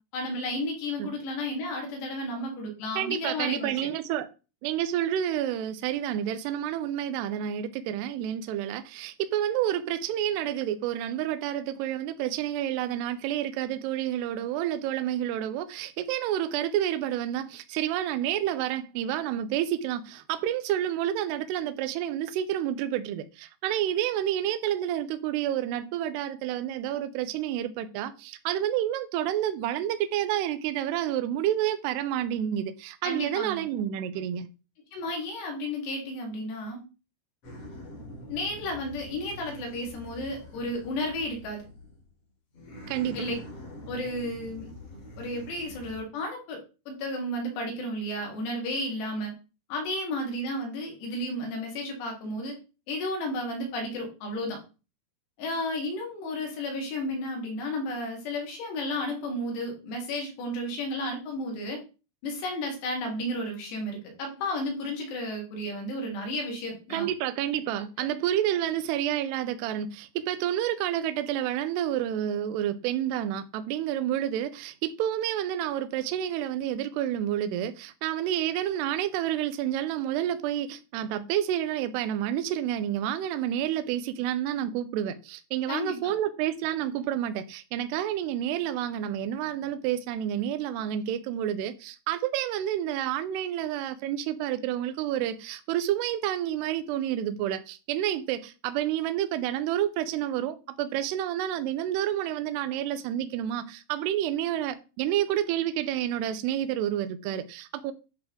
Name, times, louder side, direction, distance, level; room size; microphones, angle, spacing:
voice 1, 0.1-3.7 33.0-33.6 34.9-36.8 38.3-41.6 43.1-43.4 43.9-44.7 45.2-46.6 46.9-49.3 49.7-52.6 52.9-54.6 55.4-61.8 62.2-67.1 85.7-86.1, left 1 dB, 75° left, 4.1 m, -33 dB
voice 2, 3.0-4.3 4.6-34.5 42.9-43.2 66.9-107.9, right 11 dB, 80° right, 2.6 m, -29 dB
sound 1, 37.4-42.1 42.5-46.0, left 1 dB, 40° left, 3.0 m, -45 dB
10.5 x 4.2 x 3.7 m
omnidirectional pair, 5.1 m